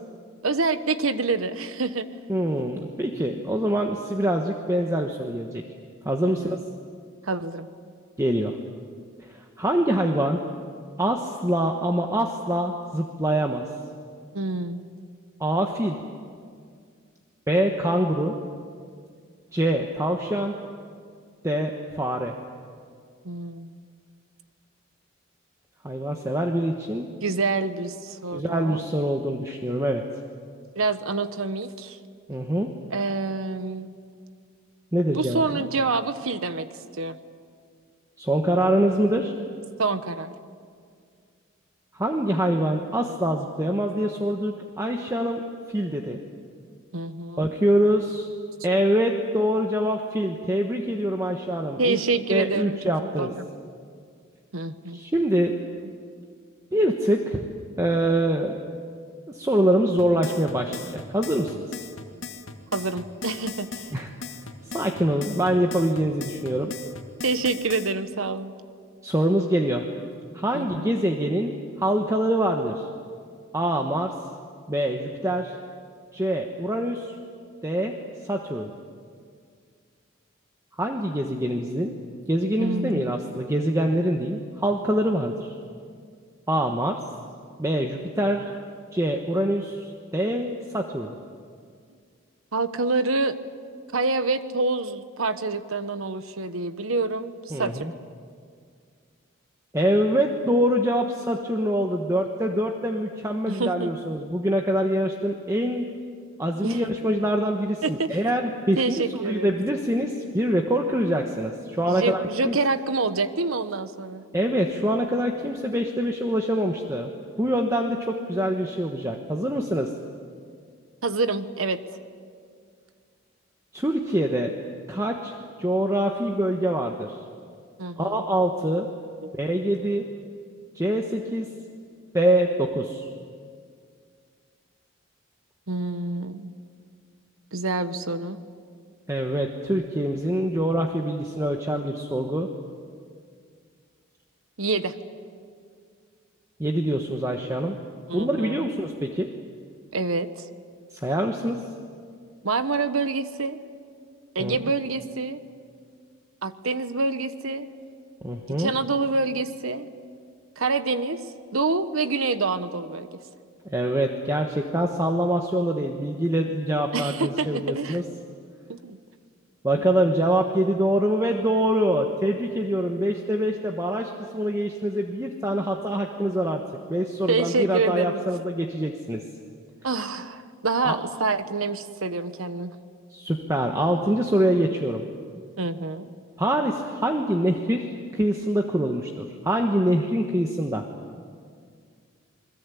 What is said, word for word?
Özellikle kedileri. Hımm. Peki, o zaman size birazcık benzer bir soru gelecek. Hazır mısınız? Hazırım. Geliyor. Hangi hayvan asla ama asla zıplayamaz? Hımm. A. Fil B. Kanguru C. Tavşan D. Fare. Hımm. Hayvansever biri için Güzel bir soru. güzel bir soru olduğunu düşünüyorum, evet. Biraz anatomik. Hı hı. Emm, Nedir bu cevabı? sorunun cevabı fil demek istiyorum. Son kararınız mıdır? Son karar. Hangi hayvan asla zıplayamaz diye sorduk. Ayşe Hanım fil dedi. Hı hı. Bakıyoruz. Evet, doğru cevap fil. Tebrik ediyorum Ayşe Hanım. Teşekkür üçte ederim. üç yaptınız. Hı hı. Şimdi bir tık eee, sorularımız zorlaşmaya başlayacak. Hazır mısınız? Hazırım. Sakin olun. Ben yapabileceğinizi düşünüyorum. Teşekkür ederim, sağ olun. Sorumuz geliyor. Hangi gezegenin halkaları vardır? A. Mars B. Jüpiter C. Uranüs D. Satürn. Hangi gezegenimizin, gezegenimiz demeyin aslında, gezegenlerin değil, halkaları vardır? A. Mars B. Jüpiter C. Uranüs D. Satürn. Halkaları kaya ve toz parçacıklarından oluşuyor diye biliyorum. Satürn. Evet, doğru cevap Satürn oldu. dörtte dörtte mükemmel ilerliyorsunuz. Bugüne kadar yarıştığım en azimli yarışmacılardan birisiniz. Eğer beşinci soruyu da bilirseniz bir rekor kıracaksınız. Şu ana J kadar Joker hakkım olacak değil mi ondan sonra? Evet, şu ana kadar kimse beşte beşe ulaşamamıştı. Bu yönden de çok güzel bir şey olacak. Hazır mısınız? Hazırım, evet. Türkiye'de kaç coğrafi bölge vardır? Hı. A altı B yedi C sekiz D dokuz. Hmm. Güzel bir soru. Evet, Türkiye'mizin coğrafya bilgisini ölçen bir sorgu. yedi. yedi diyorsunuz Ayşe Hanım. Bunları Hı-hı. biliyor musunuz peki? Evet. Sayar mısınız? Marmara bölgesi, Ege Hı-hı. bölgesi, Akdeniz bölgesi, Hı-hı. İç Anadolu bölgesi, Karadeniz, Doğu ve Güneydoğu Anadolu bölgesi. Evet, gerçekten sallamasyon da değil, bilgiyle cevap verdiğiniz Bakalım cevap yedi doğru mu? Ve doğru. Tebrik ediyorum. beşte beşte baraj kısmını geçtiğinizde bir tane hata hakkınız var artık. beş sorudan Teşekkür bir hata ederim. yapsanız da geçeceksiniz. Ah, daha ah. sakinlemiş hissediyorum kendimi. Süper. altıncı soruya geçiyorum. Hı hı. Paris hangi nehrin kıyısında kurulmuştur? Hangi nehrin kıyısında?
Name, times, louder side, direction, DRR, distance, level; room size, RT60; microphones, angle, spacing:
voice 1, 0.4-2.1 6.2-6.6 7.3-7.7 14.3-14.8 23.2-23.8 27.2-28.8 30.7-32.0 32.9-33.9 35.1-36.7 36.9-37.2 39.8-40.4 46.9-47.5 51.8-53.5 54.5-55.0 62.7-63.9 67.2-68.5 70.5-70.9 82.6-83.1 92.5-93.4 93.9-97.9 103.5-103.9 106.6-106.8 107.8-108.3 108.8-109.5 111.9-114.2 121.0-121.8 127.8-128.3 129.2-129.3 135.7-136.5 137.5-138.4 144.6-144.9 148.1-148.7 149.9-150.5 152.4-153.6 154.3-155.4 156.4-157.7 158.5-159.9 160.6-161.2 161.5-163.1 166.9-168.0 168.7-169.0 169.8-169.9 177.3-178.3 179.8-182.7 185.6-186.1, right 3 dB, 85° right, 11 dB, 1.2 m, -27 dB
voice 2, 2.3-5.6 6.0-6.6 8.2-8.6 9.3-10.4 11.0-13.6 15.4-16.0 17.5-18.3 19.5-20.5 21.4-22.3 25.8-27.1 28.3-30.0 32.3-32.7 34.9-35.4 38.2-39.3 41.9-45.4 45.7-46.2 47.4-48.3 48.6-52.0 52.3-53.3 54.9-55.5 56.7-57.4 57.8-58.7 59.3-61.5 63.9-64.1 64.7-66.7 69.0-69.8 70.3-72.9 73.5-74.1 74.7-75.6 76.1-77.1 77.6-77.9 78.3-78.7 80.8-81.9 82.3-85.5 86.5-87.0 87.6-88.5 88.9-91.1 97.5-97.9 99.7-105.9 106.4-109.0 109.3-112.6 114.3-117.1 117.4-119.9 123.7-124.5 124.9-127.2 128.0-128.9 129.4-130.0 130.7-131.5 132.1-133.0 139.1-142.5 146.6-147.8 148.1-149.3 151.0-151.6 154.4-154.6 158.2-158.7 163.7-168.0 169.6-176.6 176.9-179.2 180.8-181.0 183.1-185.0 186.4-187.9 188.1-190.8, right 1 dB, 15° right, 2 dB, 1.2 m, -24 dB
sound 1, 60.0-67.9, left 4 dB, 65° left, 2.0 m, -38 dB
28.5 x 21.5 x 8.5 m, 2.1 s
head